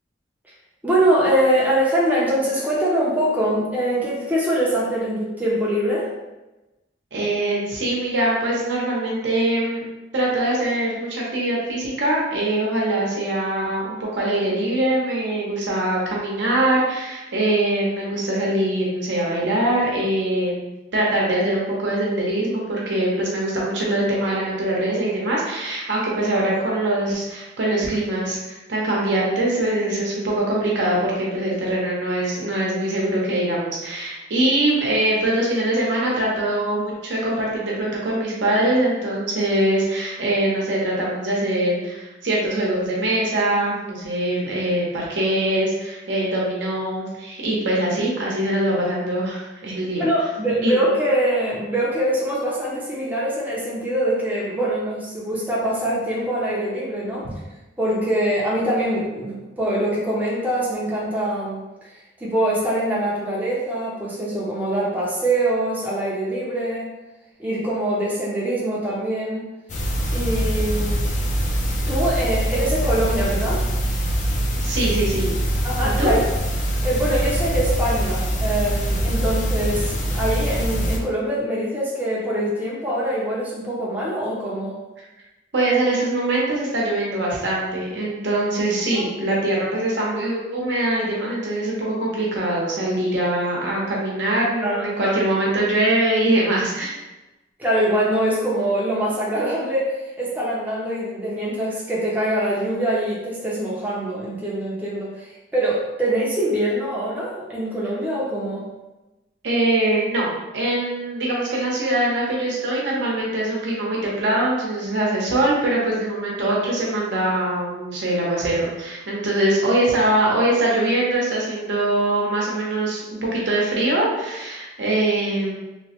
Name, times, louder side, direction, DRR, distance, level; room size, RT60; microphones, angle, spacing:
voice 1, 0.8-6.1 50.0-57.3 57.8-61.9 62.2-66.9 67.4-69.5 70.1-71.0 71.9-73.7 75.6-76.2 76.8-84.8 89.0-89.1 94.6-95.2 97.6-108.7, right 1 dB, 10° right, -6 dB, 0.5 m, -23 dB
voice 2, 7.1-9.8 10.1-50.1 50.6-50.8 74.6-75.3 76.0-76.1 85.5-97.0 109.4-125.6, right 1 dB, 70° right, -4 dB, 0.8 m, -22 dB
sound 1, 69.7-81.0, right 1 dB, 40° left, 0.4 m, -23 dB
3.0 x 2.1 x 2.9 m, 1.0 s
head